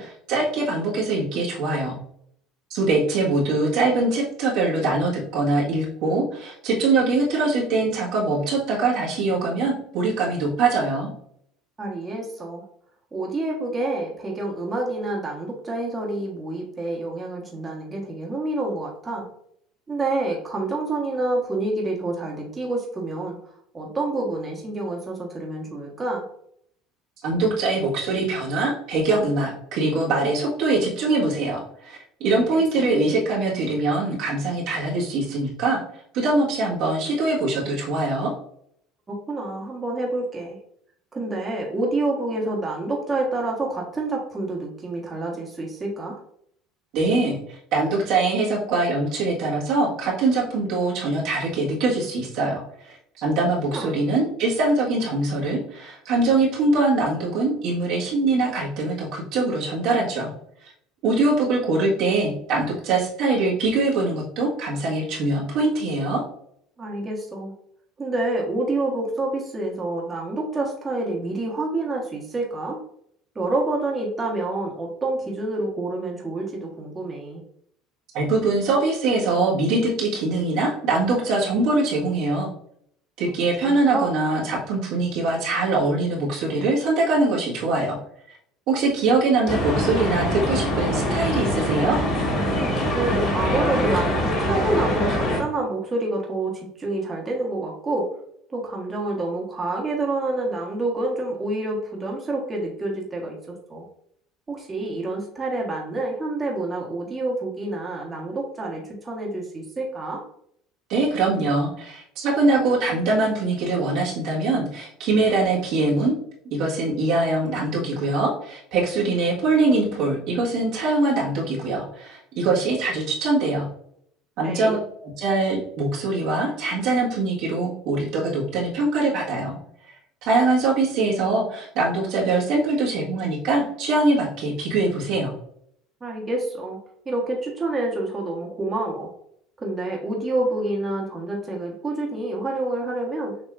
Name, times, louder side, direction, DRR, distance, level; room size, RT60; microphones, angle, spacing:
voice 1, 0.0-2.0 2.7-11.1 27.2-35.8 36.1-38.3 46.9-52.6 53.2-60.3 61.0-66.2 78.1-82.5 83.2-88.0 88.7-92.0 110.9-116.2 116.5-123.7 124.4-124.8 125.0-129.6 130.2-135.3, right 3 dB, 65° right, -4 dB, 1.6 m, -23 dB
voice 2, 11.8-12.6 13.1-19.3 19.9-23.4 23.7-26.2 32.4-32.5 32.7-32.8 39.3-40.6 41.1-46.2 53.7-54.0 66.8-67.5 68.0-72.8 73.3-77.4 83.6-84.1 92.9-98.1 98.5-103.8 104.5-110.2 124.4-124.8 136.0-136.8 137.0-139.1 139.6-143.3, right 2 dB, 25° right, -2 dB, 1.3 m, -28 dB
sound 1, 89.5-95.4, left 1 dB, 45° left, 1.9 m, -24 dB
6.7 x 2.8 x 2.5 m, 0.68 s
hypercardioid pair, 85°, 0 cm